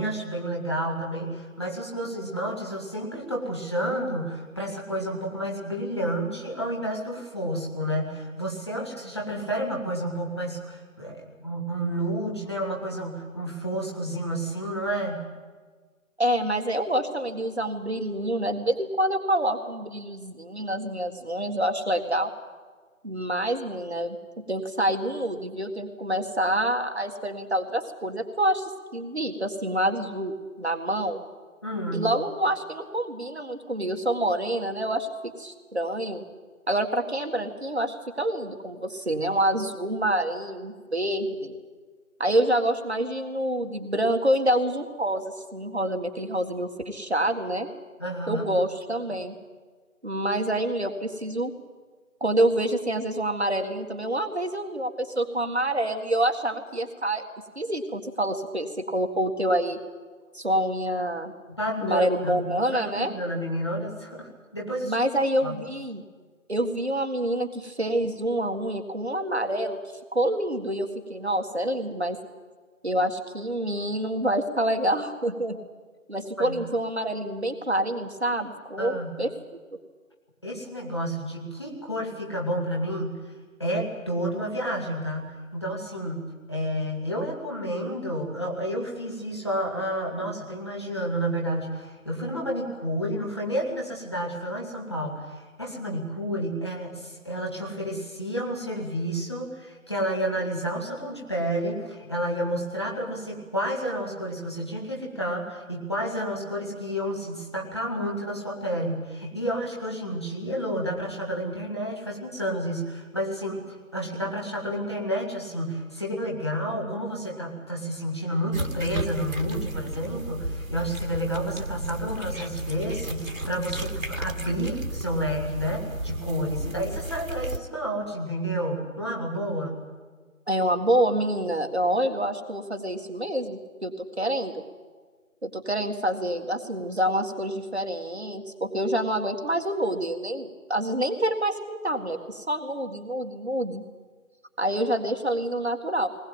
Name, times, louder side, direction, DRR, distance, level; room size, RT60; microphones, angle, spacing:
voice 1, 0.0-15.2 31.6-32.0 48.0-48.5 61.6-65.1 65.4-65.6 76.4-76.6 78.8-79.2 80.4-83.2 83.6-129.8, equal, 20° left, -2 dB, 1.7 m, -30 dB
voice 2, 16.2-22.3 23.0-24.2 24.5-31.2 31.9-35.1 35.4-36.2 36.7-41.5 42.2-47.7 48.3-49.4 50.0-51.5 52.2-57.2 57.6-59.8 60.3-61.3 61.8-63.1 64.8-66.0 66.5-69.8 70.1-72.2 72.8-75.6 76.1-79.6 130.5-134.5 135.4-143.8 144.6-146.1, right 1 dB, 50° right, 5 dB, 1.9 m, -27 dB
sound 1, 118.5-127.6, right 1 dB, 75° right, 1.8 m, -33 dB
20.5 x 20.0 x 9.0 m, 1.5 s
figure-of-eight pair, 170°, 41 cm